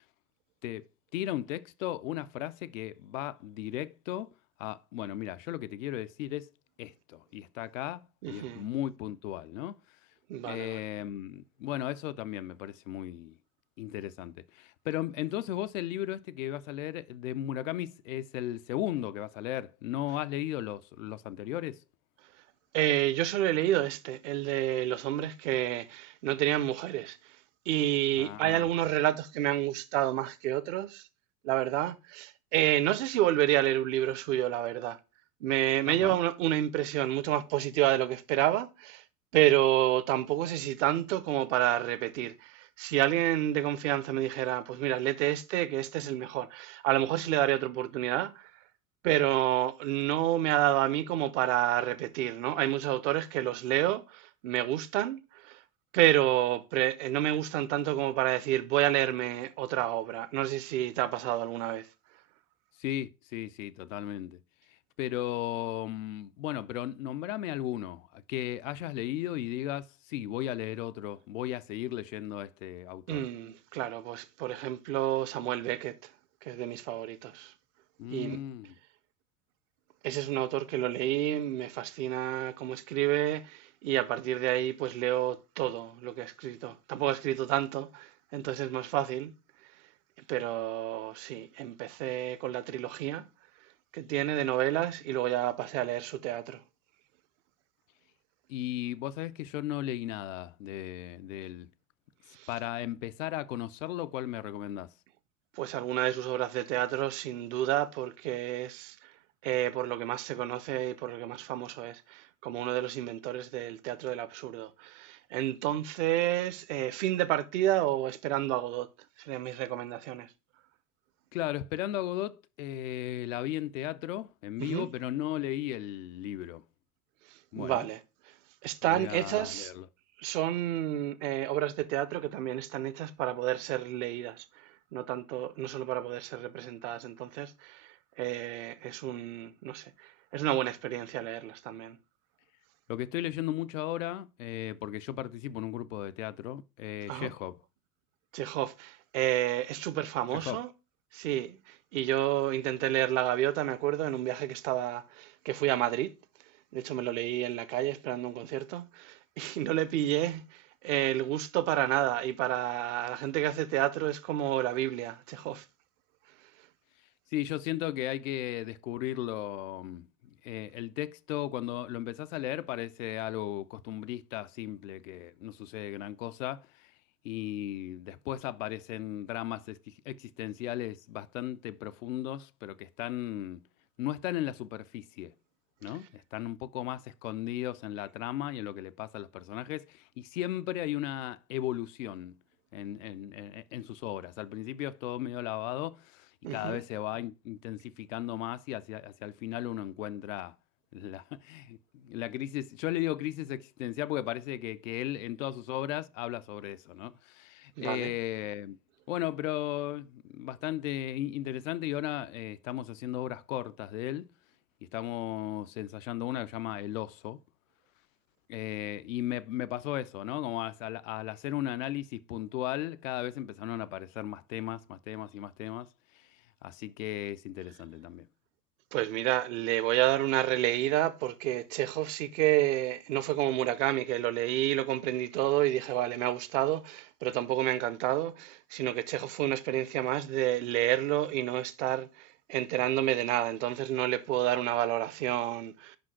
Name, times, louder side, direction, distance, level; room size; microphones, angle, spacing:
voice 1, 1.1-4.3 4.6-6.5 6.8-9.8 10.4-13.4 13.8-21.8 28.1-28.7 35.9-36.2 62.8-64.4 65.0-73.3 78.0-78.7 98.5-101.7 102.3-104.9 121.3-126.6 127.5-127.9 128.9-129.9 142.9-147.6 150.3-150.6 167.3-170.1 170.4-176.9 177.2-183.6 184.0-185.3 185.8-192.3 192.7-200.6 200.9-208.8 209.1-214.3 214.9-217.4 218.5-225.9 226.6-228.3, left 14 dB, 50° left, 0.6 m, -36 dB
voice 2, 8.2-8.6 10.3-10.8 22.7-27.2 27.7-31.0 31.4-35.0 35.4-39.0 39.3-48.5 49.0-55.6 55.9-61.8 73.1-75.9 76.4-77.5 78.1-78.4 80.0-89.3 90.3-93.3 93.9-96.6 102.3-102.5 105.6-109.0 109.4-118.9 119.2-120.3 124.6-124.9 127.6-128.0 128.6-129.7 130.2-134.4 134.9-137.9 138.2-139.9 140.3-142.0 147.1-147.3 148.3-150.7 151.1-156.1 156.7-165.6 196.4-196.8 207.8-208.1 228.9-246.0, right 14 dB, 50° right, 0.8 m, -29 dB
5.5 x 5.1 x 5.9 m
figure-of-eight pair, 80°, 49 cm